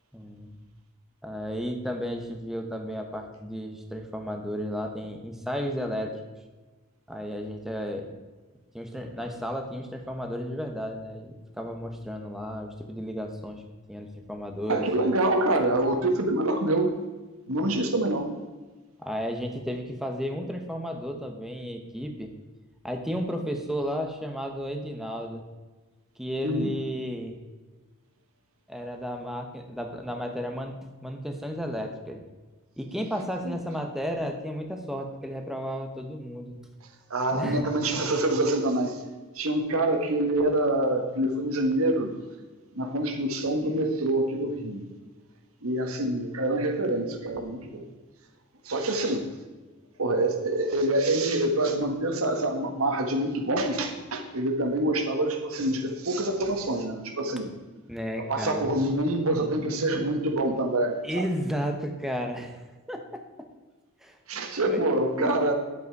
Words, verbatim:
Hum. Aí também a gente viu também a parte dos transformadores lá, tem ensaios elétricos. Aí a gente é, tinha os, tran- na sala tinha os transformadores de verdade, né? Ficava mostrando lá os tipos de ligações que tinha nos Ah, que transformadores. legal, cara. Eu tenho que saber melhor do meu. Não tinha isso também, não. Aí a gente teve que fazer um transformador também em equipe. Aí tinha um professor lá chamado Edinaldo, que Uhum. ele era da, máquina, da, da matéria man- manutenções elétricas. E quem passasse nessa matéria tinha muita sorte, porque ele reprovava todo mundo. Ah, na minha também tinha professores assim também. Tinha um cara que ele era. Ele foi engenheiro na construção do metrô aqui do Rio. E assim, o cara é referência, o cara é muito bom. Só que assim, pô, é- é- ele, ele, ele para manter essa, essa marra de muito bom, ele também gostava, tipo assim, de ter poucas aprovações, né? Tipo assim, para Né, passar por cara? mim você tem que ser muito bom também. Exato, cara. Tipo, o cara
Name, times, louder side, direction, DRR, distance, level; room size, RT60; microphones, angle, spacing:
voice 1, 0.1-0.5 1.2-6.2 7.1-8.1 8.7-13.6 13.9-14.8 19.0-22.3 22.8-25.4 26.2-27.4 28.7-32.2 32.8-36.6 37.3-37.6 57.9-58.7 61.0-62.6 62.9-63.2 64.0-64.2 64.6-64.9 65.2-65.4, equal, ahead, 3 dB, 1.1 m, -33 dB
voice 2, 14.7-16.9 17.5-18.3 26.4-26.7 33.4-33.6 37.1-39.0 39.3-42.1 42.7-44.8 45.6-47.8 48.6-49.2 50.0-57.5 58.2-61.2 64.3-65.5, right 1 dB, 80° right, 4 dB, 1.6 m, -26 dB
11.0 x 8.0 x 4.7 m, 1.3 s
head